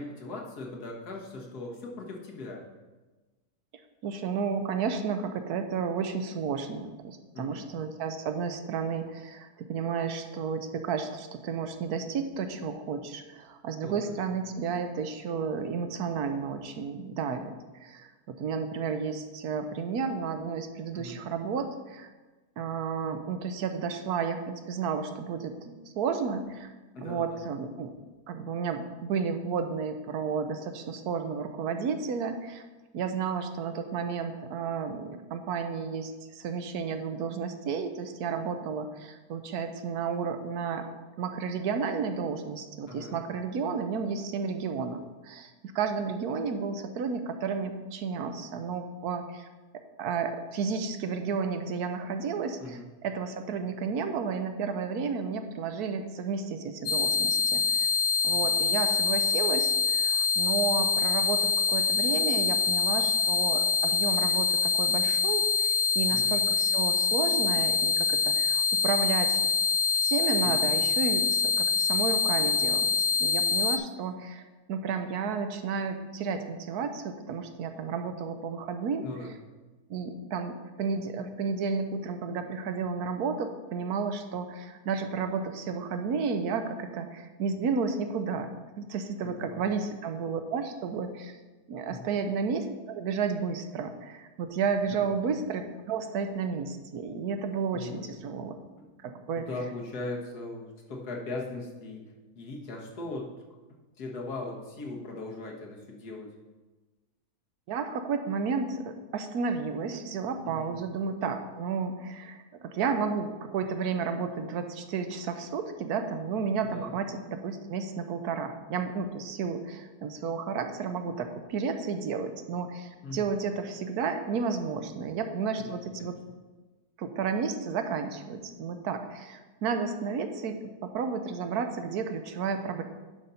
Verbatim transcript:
мотивацию, когда кажется, что все против тебя? Слушай, ну, конечно, как это, это очень сложно. То есть, потому Мгм. что у тебя, с одной стороны, ты понимаешь, что тебе кажется, что ты можешь не достичь то, чего хочешь, а с другой Так. стороны, тебя это еще эмоционально очень давит. Вот у меня, например, есть э, пример на одной из Мгм. предыдущих работ. А, ну, то есть я туда шла, я, в принципе, знала, что будет сложно. Да, Вот, да. м, м, как бы у меня были вводные про достаточно сложного руководителя. Я знала, что на тот момент, а, в компании есть совмещение двух должностей. То есть я работала, получается, на уро на макрорегиональной должности. Вот есть Ага. макрорегион, и в нем есть семь регионов. И в каждом регионе был сотрудник, который мне подчинялся. Но в а, физически в регионе, где я находилась, Мгм. этого сотрудника не было, и на первое время мне предложили совместить эти должности. Вот, и я согласилась, но проработав какое-то время, я поняла, что объем работы такой большой и Мгм. настолько все сложное, и как это, управлять всеми надо, а еще и с- как-то самой руками делать. И я поняла, что ну прям я начинаю терять мотивацию, потому что я там работала по выходным, Ну да. и там в понеде в понедельник утром, когда приходила на работу, понимала, что даже проработав все выходные, я как это не сдвинулась никуда. Ну, то есть это вот как в Мгм. "Алисе" там было, да, чтобы, э, Мгм. стоять на месте, надо бежать быстро. Вот я бежала Так. быстро и продолжала стоять на месте, и это было очень Мгм. тяжело. Вот как бы Да, получается, вот столько обязанностей. Идите, а что вот тебе давало вот силы продолжать это все делать? я в какой-то момент, э, остановилась, взяла Мгм. паузу, думаю: "Так, ну, как я могу какое-то время работать двадцать четыре часа в сутки, да, там, ну, меня там Да. хватит, допустим, месяца на полтора. Я, м, ну, то есть в силу там, своего характера могу так упереться и делать, но Мгм. делать это всегда невозможно. И я понимаю, что вот Конечно, эти вот конечно. полтора месяца заканчиваются. Думаю, так, надо остановиться и п- попробовать разобраться, где ключевая проблема.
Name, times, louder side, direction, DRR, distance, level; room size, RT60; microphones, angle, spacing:
voice 1, 0.0-2.6 7.3-7.7 13.8-14.2 20.9-21.2 27.0-27.4 42.9-43.2 52.6-52.9 58.3-58.6 66.1-66.3 70.4-70.7 79.0-79.4 89.2-89.6 91.9-92.1 94.8-95.2 97.7-98.1 99.3-103.3 104.0-106.3 110.4-110.8 116.7-116.9 123.0-123.3 125.5-126.1, left 2 dB, 85° left, -1 dB, 1.9 m, -39 dB
voice 2, 4.0-17.5 17.8-22.1 22.6-26.7 27.0-27.9 28.3-32.6 32.9-40.9 41.2-49.5 50.0-57.9 58.2-69.4 70.0-72.9 73.2-74.4 74.7-79.1 79.9-88.5 88.8-91.3 91.7-98.6 99.0-99.5 107.7-126.2 127.0-132.8, right 5 dB, 80° right, 7 dB, 1.2 m, -32 dB
sound 1, 56.9-73.8, left 5 dB, 60° left, 0.7 m, -25 dB
10.5 x 4.0 x 5.6 m, 1.2 s
omnidirectional pair, 1.6 m